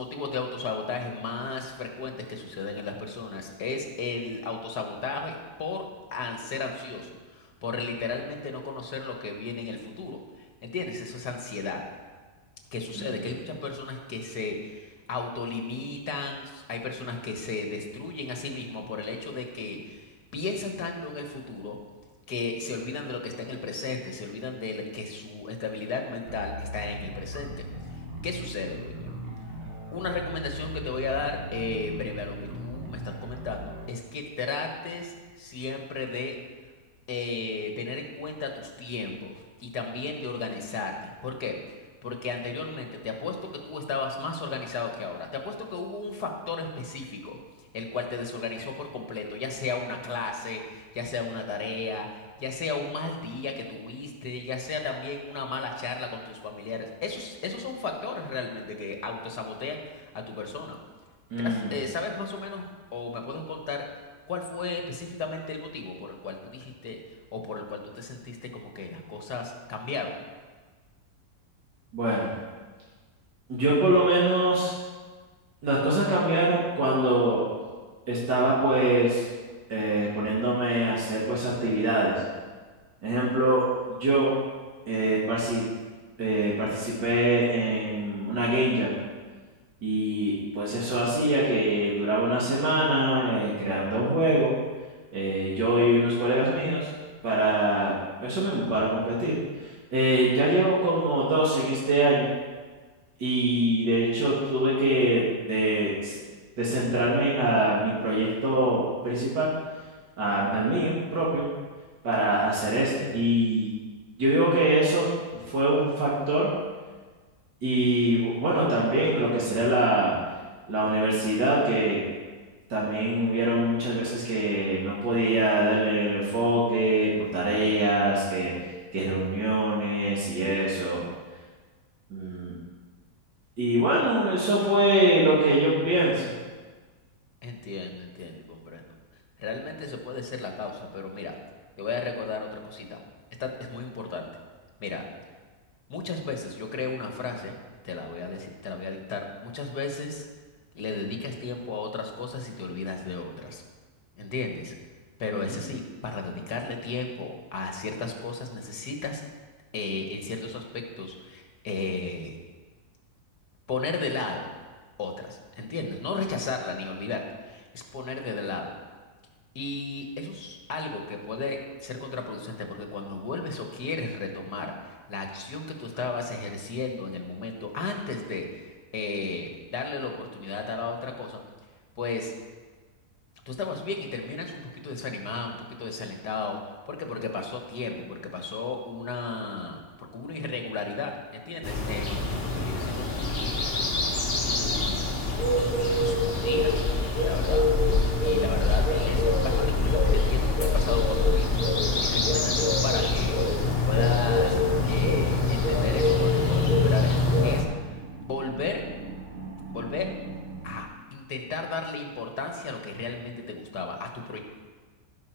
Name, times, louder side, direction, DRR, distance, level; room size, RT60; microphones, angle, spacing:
voice 1, 0.0-5.9 6.1-11.8 12.7-21.8 22.3-27.6 28.2-29.1 29.9-36.4 37.1-41.5 42.0-47.4 47.7-60.8 61.4-62.6 62.9-63.9 64.3-70.1 137.4-138.8 139.4-141.3 141.8-143.0 143.4-144.3 144.8-145.0 145.9-147.5 147.8-150.3 150.7-153.6 154.2-154.7 155.2-159.2 159.7-162.4 163.7-164.5 165.0-168.7 169.5-181.4 182.0-182.3 183.5-186.6 186.9-193.5 194.5-195.2 196.0-196.8 197.2-197.6 198.2-201.7 202.0-204.6 204.9-208.8 209.7-210.1 210.6-214.4, left 4 dB, 70° left, 4 dB, 1.7 m, -34 dB
sound 1, 26.3-33.9, equal, 40° right, 1.2 m, -38 dB
voice 2, 61.3-61.7 71.9-72.3 73.5-74.7 75.6-77.4 78.1-79.3 79.7-82.2 83.0-83.6 84.0-84.3 84.9-85.6 86.2-88.9 89.8-94.5 95.1-96.9 97.2-102.3 103.2-106.2 106.6-109.5 110.2-111.5 112.0-113.7 114.2-115.1 115.3-116.5 117.6-120.2 120.7-122.0 122.7-128.5 128.9-131.0 132.1-132.5 133.6-136.3 155.3-155.6 198.3-198.5, right 1 dB, 90° right, -6 dB, 2.5 m, -24 dB
sound 2, 191.6-207.6, left 3 dB, 40° left, 1.3 m, -24 dB
sound 3, 205.6-210.9, right 3 dB, 55° right, 2.3 m, -41 dB
16.0 x 5.9 x 4.4 m, 1.4 s
omnidirectional pair, 1.8 m